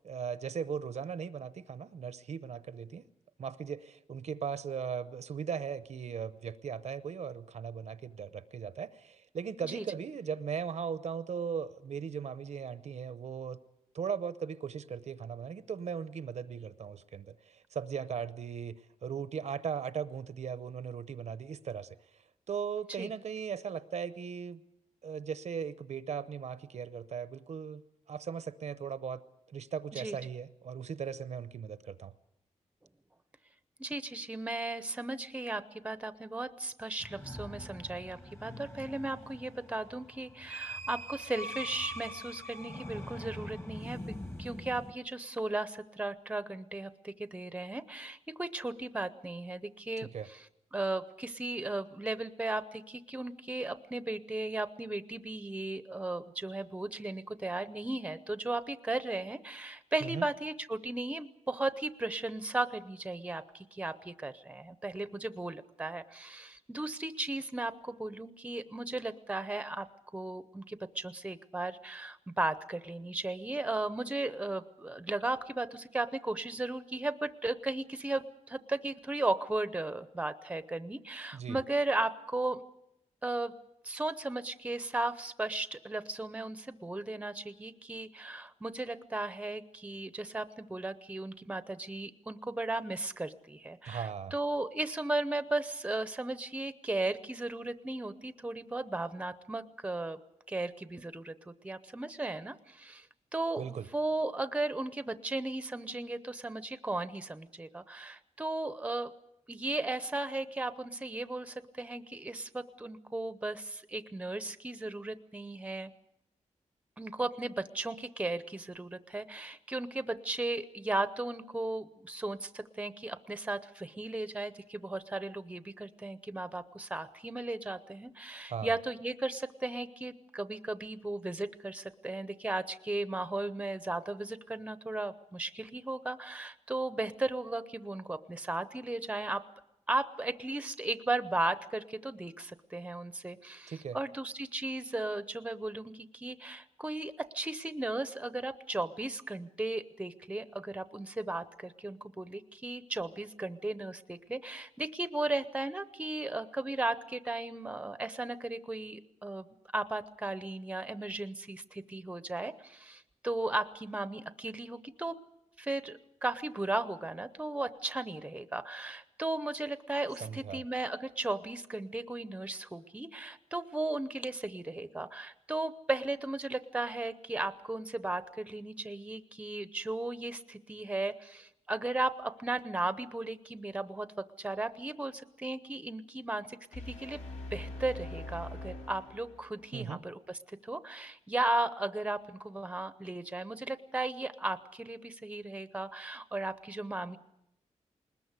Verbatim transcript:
अ, जैसे वो रोज़ाना नहीं बनाती खाना, नर्स ही बनाकर देती हैं। माफ़ कीजिए, उनके पास अ, सुविधा है कि अ, व्यक्ति आता है कोई और खाना बना के ड रख के जाता है। लेकिन जी, जी। कभी-कभी जब मैं वहाँ होता हूँ तो मेरी जो मामी जी हैं, आंटी हैं, वो थोड़ा-बहुत कभी कोशिश करती है खाना बनाने की, तो मैं उनकी मदद भी करता हूँ उसके अंदर। सब्जियाँ काट दी, रोटी आटा आटा गूँथ दिया, वो उन्होंने रोटी बना दी, इस तरह से। तो कहीं न जी। कहीं ऐसा लगता है कि अ, जैसे एक बेटा अपनी माँ की केयर करता है, बिल्कुल आप समझ सकते हैं थोड़ा-बहुत रिश्ता कुछ जी, ऐसा ही जी। है और उसी तरह से मैं उनकी मदद करता हूँ। जी, जी, जी, मैं समझ गई आपकी बात, आपने बहुत स्पष्ट लफ्ज़ों में समझाई आपकी बात और पहले मैं आपको ये बता दूँ कि आपको सेल्फ़िश महसूस करने की बिल्कुल ज़रूरत नहीं है बि क्योंकि आप ये जो सोलह, सत्रह, अठारह घंटे हफ़्ते के दे रहे हैं, ये कोई छोटी बात नहीं है। देखिए ठीक है। अ, किसी अ, लेवल पे आप देखिए कि उनके अपने बेटे या अपनी बेटी भी ये अ, जो है बोझ लेने को तैयार नहीं है। तो जो आप ये कर रहे हैं, हुँ, पहली हुँ। बात ये छोटी नहीं है, बहुत ही प्रशंसा करनी चाहिए आपकी कि आप ये कर रहे हैं, पहले मुझे वो लगता है। दूसरी चीज़ मैं आपको बोलूँ कि मुझे लगता है आपको उनके बच्चों से एक बार बात कर लेनी चाहिए। अ, मुझे अ, ब लगा आपकी बातों से कि आपने कोशिश ज़रूर की है बट कहीं किसी हद हद तक ये थोड़ी ऑकवर्ड बात है करनी। जी। मगर आपको अ, सोच-समझ के साफ स्पष्ट लफ्ज़ों में उनसे बोल देना चाहिए कि मुझे लगता है कि जैसे आपने बोला कि उनकी माताजी उनको बड़ा मिस करती है। हाँ। तो इस उम्र में बस अ, समझिए केयर की ज़रूरत नहीं होती, थोड़ी बहुत भावनात्मक केयर की भी ज़रूरत होती है, आप समझ रहे हैं ना? तो बिल्कुल। वो अगर उनके बच्चे नहीं समझेंगे तो समझिए कौन ही समझेगा। तो अ, ये ऐसा है कि आप उनसे ये बोल सकते हैं कि इस वक़्त उनको बस एक नर्स की ज़रूरत नहीं है। उनको अपने बच्चों की केयर की ज़रूरत है कि उनके बच्चे या तो उनको सोच सकते हैं कि अपने साथ वहीं ले जाएँ, देखिए बहुत सारे लोग ये भी करते हैं कि माँ-बाप को साथ ही में ले जाते हैं। या हाँ। तो ये कर सकते हैं कि कभी-कभी वो विज़िट कर सकते हैं। देखिए आज के माहौल में ज़्यादा विज़िट करना थोड़ा मुश्किल ही होगा, तो बेहतर होगा कि वो उनको अपने साथ ही ले जाएँ। आप आप एट लीस्ट एक बार बात करके तो देख सकते हैं उनसे। ठीक है। और दूसरी चीज़ अ, जो मैं बोलूँगी कि कोई अच्छी-सी नर्स अगर आप चौबीस घंटे देख लें, अगर आप उनसे बात करके उनको बोले कि चौबीस घंटे नर्स देख ले। देखिए वो रहता है ना कि अ, कभी रात के टाइम अ, ऐसा ना करे कोई अ, आपातकालीन या इमरजेंसी स्थिति हो जाए, तो आपकी मामी अकेली होगी तो फिर काफ़ी बुरा होगा ना, तो वो अच्छा नहीं रहेगा। तो मुझे लगता है उस समझा। स्थिति में अगर चौबीस घंटे कोई नर्स होगी, तो वो उनके लिए सही रहेगा। तो पहले तो मुझे लगता है कि आपको उनसे बात कर लेनी चाहिए कि जो ये स्थिति है, अगर आप अपना ना भी बोले कि मेरा बहुत वक़्त जा रहा है, आप ये बोल सकते हैं कि इनकी मानसिक स्थिति के लिए बेहतर रहेगा अगर आप लोग खुद ही हुँ, यहाँ हुँ। पर उपस्थित हो या अगर आप उनको वहाँ ले जाएँ। मुझे लगता है ये आपके लिए भी सही रहेगा और आपकी जो मामी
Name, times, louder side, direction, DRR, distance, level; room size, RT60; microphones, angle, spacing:
voice 1, 0.0-3.1 3.4-13.6 13.9-22.0 22.5-24.6 25.0-27.8 28.1-29.2 29.5-32.1 50.0-50.3 60.0-60.3 81.3-81.6 93.9-94.3 103.6-103.9 128.5-128.8 143.7-144.0 170.2-170.6 189.7-190.0, right 7 dB, 65° right, 14 dB, 0.8 m, -38 dB
voice 2, 33.8-44.0 44.4-50.4 50.7-69.9 70.1-82.6 83.2-83.5 83.8-100.2 100.5-103.1 103.3-109.1 109.5-115.9 117.0-139.4 139.9-159.5 159.7-165.2 165.6-187.2 187.5-197.2, right 2 dB, 10° right, 13 dB, 0.7 m, -36 dB
sound 1, 37.0-44.9, equal, 20° left, 1.2 m, -43 dB
sound 2, 186.7-189.7, left 2 dB, 65° left, 2.8 m, -43 dB
20.5 x 20.5 x 8.2 m, 0.82 s
wide cardioid pair, 170°, 12 cm